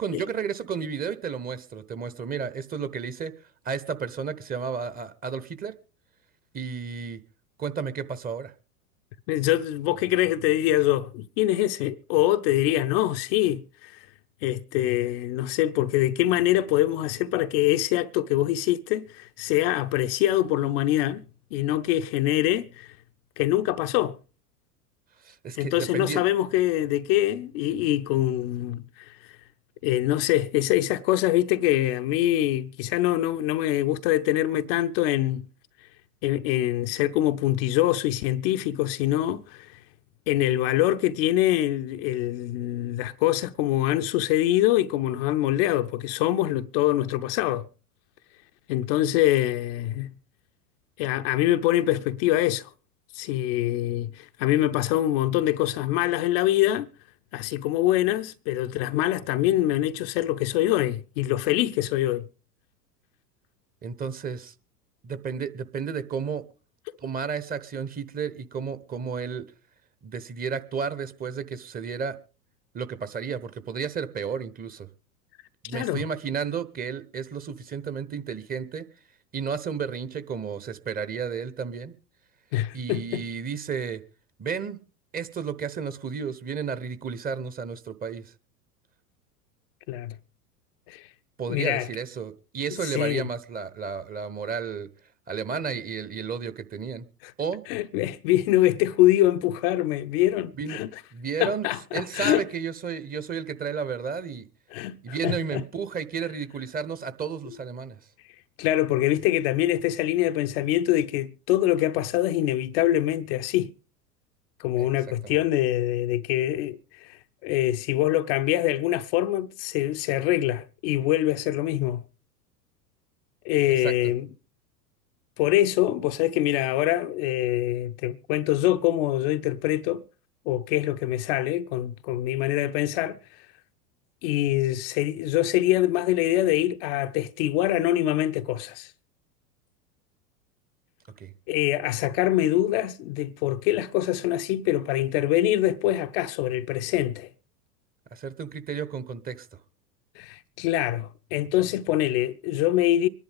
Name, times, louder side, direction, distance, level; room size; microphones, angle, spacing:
voice 1, 0.0-3.3 3.6-5.7 6.5-7.2 7.6-8.5 25.2-26.2 63.8-64.5 65.0-66.4 67.0-69.5 70.0-72.1 72.7-74.9 75.6-78.8 79.3-81.9 82.7-84.0 84.4-84.8 85.1-88.3 91.4-94.9 95.3-97.1 97.4-97.6 100.6-100.8 101.1-101.7 101.9-104.5 105.0-108.0 114.8-114.9 115.2-115.4 123.8-123.9 141.2-141.3 148.1-149.5, right 6 dB, 20° right, 1.0 m, -32 dB
voice 2, 9.3-14.1 14.4-21.2 21.5-22.9 23.4-24.2 25.6-29.4 29.8-35.5 36.2-39.8 40.3-47.6 48.7-50.1 51.0-52.7 53.1-56.9 57.3-62.3 75.7-76.1 82.5-83.2 89.9-90.2 90.9-91.1 91.5-91.9 92.7-93.2 97.2-97.3 97.7-100.9 101.4-102.4 104.7-105.6 108.6-113.7 114.6-122.0 123.4-124.3 125.4-130.0 130.5-133.5 134.2-138.9 141.5-147.3 150.2-153.1, left 14 dB, 35° left, 0.7 m, -24 dB
24.5 x 10.5 x 3.5 m
figure-of-eight pair, 90°, 48 cm